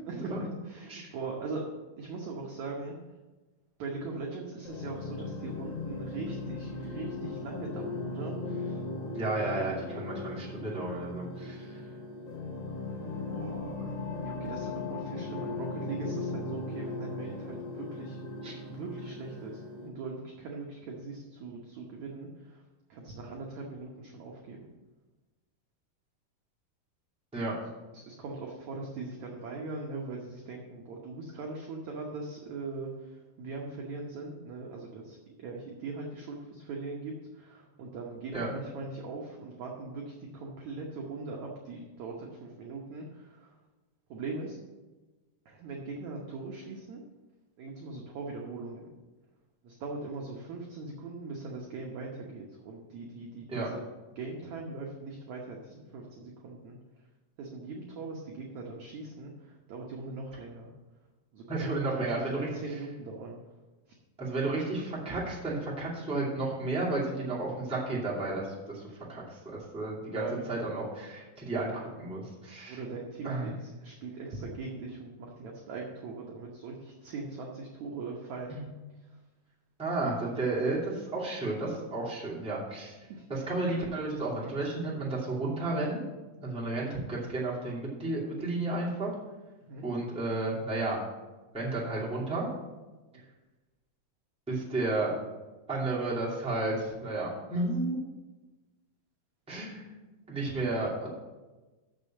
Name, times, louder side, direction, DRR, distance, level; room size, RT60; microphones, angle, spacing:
voice 1, 0.1-1.6 2.0-3.0 3.8-8.8 13.3-18.2 18.7-22.6 22.9-24.7 27.9-43.6 44.1-44.6 45.5-47.0 47.6-48.9 49.6-53.8 54.2-56.8 57.4-60.7 61.3-63.4 70.1-70.7 72.7-78.6 83.1-83.3 89.7-89.9 93.1-93.2, right 3 dB, 70° right, -1 dB, 1.7 m, -40 dB
sound 1, 4.6-19.9, left 3 dB, 55° left, 2.9 m, -38 dB
voice 2, 9.1-11.6 18.4-18.5 27.3-27.6 38.3-38.5 53.5-53.7 61.5-62.4 64.2-72.8 73.2-73.5 78.5-78.7 79.8-82.9 83.3-86.1 86.4-89.1 89.8-91.0 91.5-92.5 94.5-95.1 95.7-98.0 99.5-99.8 100.3-101.1, right 2 dB, ahead, -6 dB, 1.7 m, -32 dB
6.9 x 6.7 x 7.5 m, 1.2 s
omnidirectional pair, 4.6 m